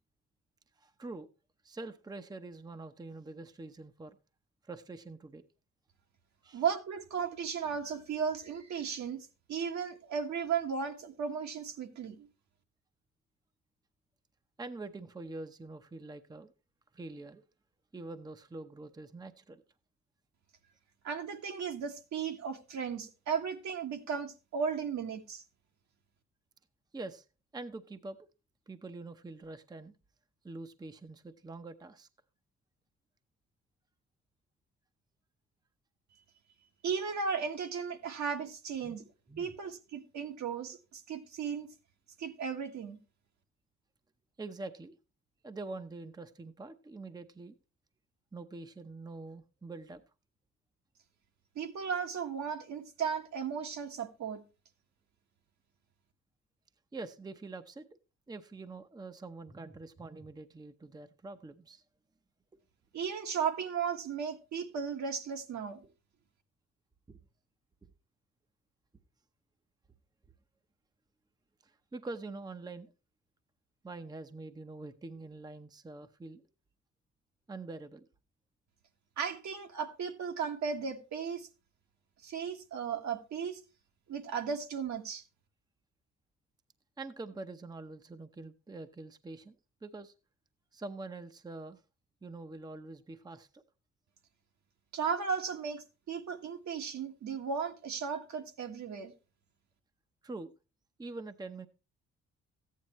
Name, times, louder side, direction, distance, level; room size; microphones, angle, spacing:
voice 1, 0.8-1.3 1.6-4.2 4.6-5.4 6.4-6.6 14.6-16.5 16.9-17.4 17.9-19.6 26.9-27.3 27.5-28.3 28.7-29.9 30.4-32.1 38.8-38.9 39.3-39.5 44.4-44.9 45.4-47.5 48.3-50.0 56.9-57.8 58.3-61.8 62.5-62.6 65.8-65.9 67.1-67.2 67.8-67.9 71.6-72.9 73.8-76.4 77.5-78.1 87.0-90.1 90.7-91.8 92.2-93.6 100.2-100.5 101.0-101.7, right 3 dB, 15° right, 0.7 m, -45 dB
voice 2, 6.5-12.3 21.0-25.4 36.8-39.0 39.4-41.7 42.2-43.0 51.5-54.4 62.9-65.8 79.2-81.5 82.2-83.6 84.1-85.2 94.9-99.1, right 6 dB, 70° right, 1.6 m, -35 dB
14.0 x 9.3 x 3.1 m
cardioid pair, 90°, 30 cm